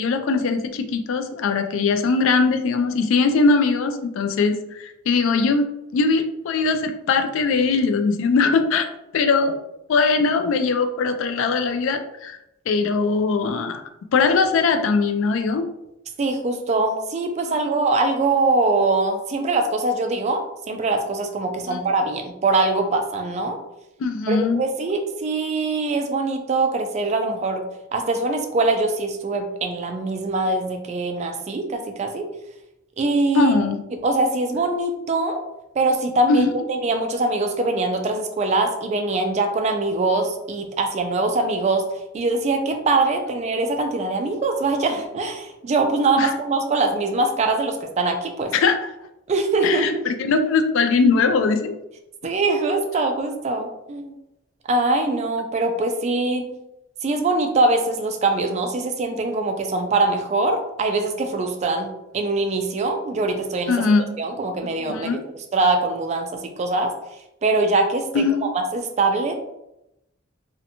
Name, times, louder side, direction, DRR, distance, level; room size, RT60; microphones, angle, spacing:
voice 1, 0.0-5.7 5.9-8.9 9.1-9.6 9.9-12.4 12.7-13.8 14.1-15.6 17.5-17.7 21.7-21.8 24.0-24.6 33.3-33.8 36.3-36.5 46.2-46.3 48.5-48.8 49.6-51.7 63.7-64.0 64.8-65.2 68.1-68.5, left 4 dB, 70° left, 7 dB, 0.3 m, -20 dB
voice 2, 16.2-23.6 24.3-27.6 27.9-32.3 33.0-33.6 33.9-35.4 35.8-41.8 42.1-48.5 49.3-50.1 52.2-54.2 54.7-56.5 57.0-61.9 62.1-63.8 64.2-65.2 65.5-66.9 67.4-69.3, right 2 dB, 35° right, 5 dB, 0.3 m, -23 dB
2.5 x 2.1 x 2.7 m, 0.87 s
head